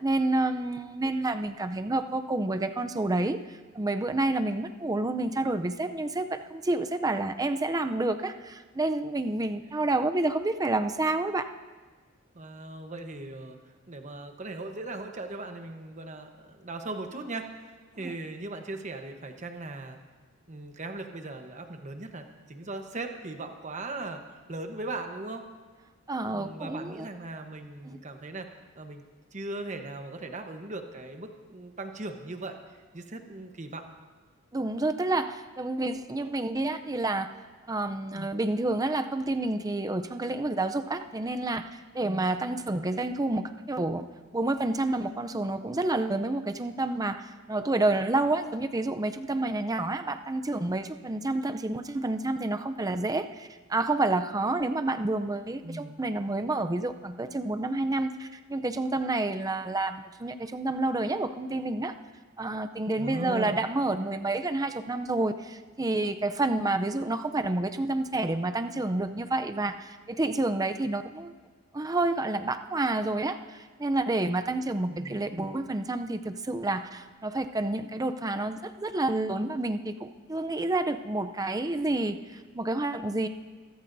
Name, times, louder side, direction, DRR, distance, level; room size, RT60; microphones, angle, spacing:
voice 1, 0.0-11.5 18.0-18.1 26.1-27.1 27.9-28.0 34.5-37.3 37.7-44.1 44.3-61.9 62.4-71.3 71.7-83.3, right 2 dB, 15° right, 9 dB, 0.5 m, -29 dB
voice 2, 12.3-13.6 13.9-20.0 20.5-24.2 24.5-25.4 26.3-28.5 28.8-29.0 29.3-32.6 32.9-33.9 38.1-38.3 42.0-42.3 55.6-56.0 62.9-63.6 74.9-75.6, right 2 dB, 35° right, 5 dB, 1.1 m, -38 dB
24.0 x 14.5 x 2.7 m, 1.4 s
head